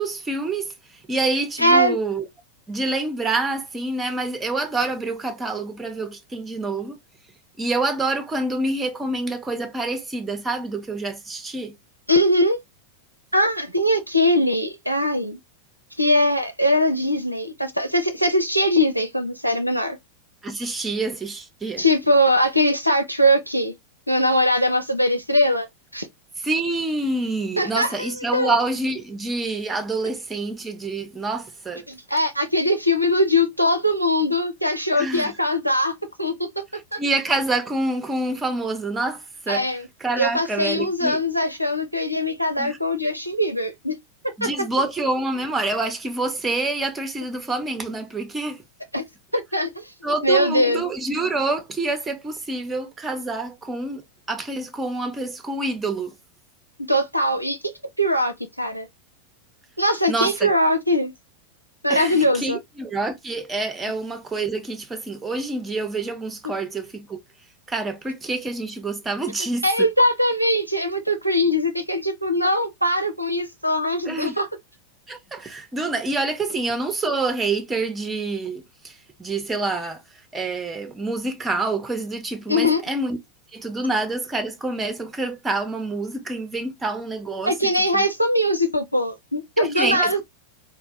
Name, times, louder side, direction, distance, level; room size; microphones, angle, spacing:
voice 1, 0.0-2.2 2.7-7.0 7.6-11.8 20.4-21.8 26.4-31.8 34.9-35.3 37.0-39.7 40.0-41.2 42.6-42.8 44.4-48.6 50.0-56.1 60.1-60.5 61.9-67.2 67.7-69.9 74.1-74.3 75.1-80.0 80.3-83.2 83.5-87.6 87.9-88.1 89.6-90.2, right 2 dB, 15° right, 0.7 m, -27 dB
voice 2, 1.6-2.0 12.1-12.6 13.3-15.4 16.0-20.0 21.8-23.7 24.1-25.7 25.9-26.1 27.6-28.6 31.9-36.6 36.9-37.0 39.5-39.8 40.2-44.0 44.4-44.5 48.9-49.1 49.3-49.9 50.2-50.8 56.9-57.6 58.0-58.9 59.8-61.1 61.8-62.6 69.6-74.5 82.5-82.8 87.5-90.2, left 1 dB, 90° right, 0.5 m, -21 dB
4.1 x 2.2 x 2.6 m
figure-of-eight pair, 90°, 0 cm